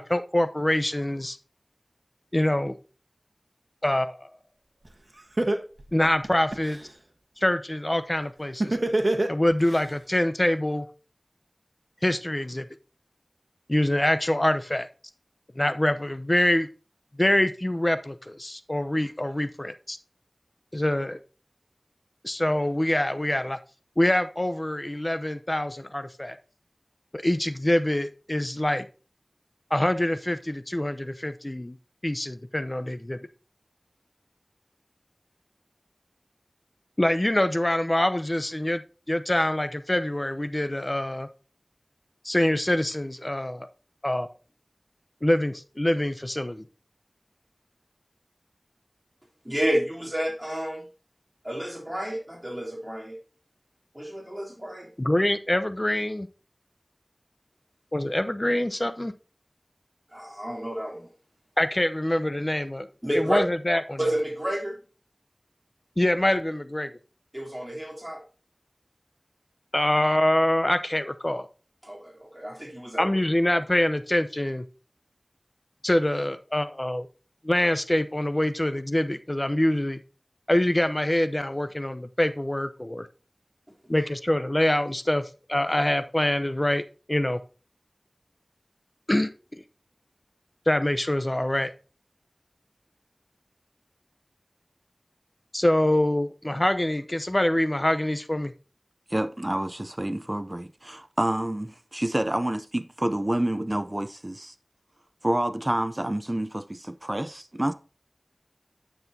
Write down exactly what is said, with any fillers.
corporations, you know, uh, nonprofits, churches, all kind of places. And we'll do like a ten table history exhibit using actual artifacts, not replica. Very, very few replicas or re or reprints. So, so we got we got a lot. We have over eleven thousand artifacts, but each exhibit is like one hundred fifty to two hundred fifty pieces, depending on the exhibit. Like, you know, Geronimo, I was just in your, your town, like in February, we did a uh, senior citizens uh, uh, living living facility. Yeah, you was at um, Elizabeth Bryant? Not the Elizabeth Bryant. Was you at the Elizabeth Bryant? Green, Evergreen. Was it Evergreen something? I don't know that one. I can't remember the name of it. McGregor. It wasn't that one. Was it McGregor? Yeah, it might have been McGregor. It was on the hilltop? Uh, I can't recall. Okay, okay. I think it was. I'm usually not paying attention to the uh, uh, landscape on the way to an exhibit because I'm usually, I usually got my head down working on the paperwork or making sure the layout and stuff I, I have planned is right, you know. Try to make sure it's all right. So Mahogany, can somebody read Mahogany's for me? Yep, I was just waiting for a break. Um, she said, I want to speak for the women with no voices. For all the times that I'm assuming supposed to be suppressed. My,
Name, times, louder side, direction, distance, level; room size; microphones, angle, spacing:
voice 1, 0.0-1.4 2.3-2.8 3.8-4.3 5.9-6.8 7.4-8.8 9.3-10.9 12.0-12.7 13.7-14.9 15.6-16.7 17.1-20.0 20.7-21.2 22.2-23.6 24.0-26.4 27.1-28.9 29.7-31.8 32.0-33.2 37.0-38.8 39.1-41.3 42.2-43.7 44.0-44.3 45.2-46.6 55.0-56.3 57.9-59.1 61.6-62.9 63.1-64.0 66.0-66.9 69.7-71.5 73.0-74.7 75.8-77.1 77.4-80.0 80.5-83.1 83.9-86.8 87.1-87.4 89.1-89.6 90.7-91.7 95.5-98.5, left 1 dB, 35° left, 0.7 m, -25 dB
Laughter, 4.8-4.9 5.4-6.8 8.6-9.8, right 1 dB, 75° right, 1.2 m, -24 dB
voice 2, 49.4-50.8 51.4-53.2 53.9-54.9 60.1-61.1 63.0-63.4 64.0-64.7 67.3-68.2 71.8-73.1 83.9-84.0, equal, 20° right, 3.3 m, -30 dB
voice 3, 99.1-104.5 105.2-107.7, right 1 dB, 35° right, 0.5 m, -28 dB
9.2 x 7.8 x 2.7 m
wide cardioid pair, 45°, 0 cm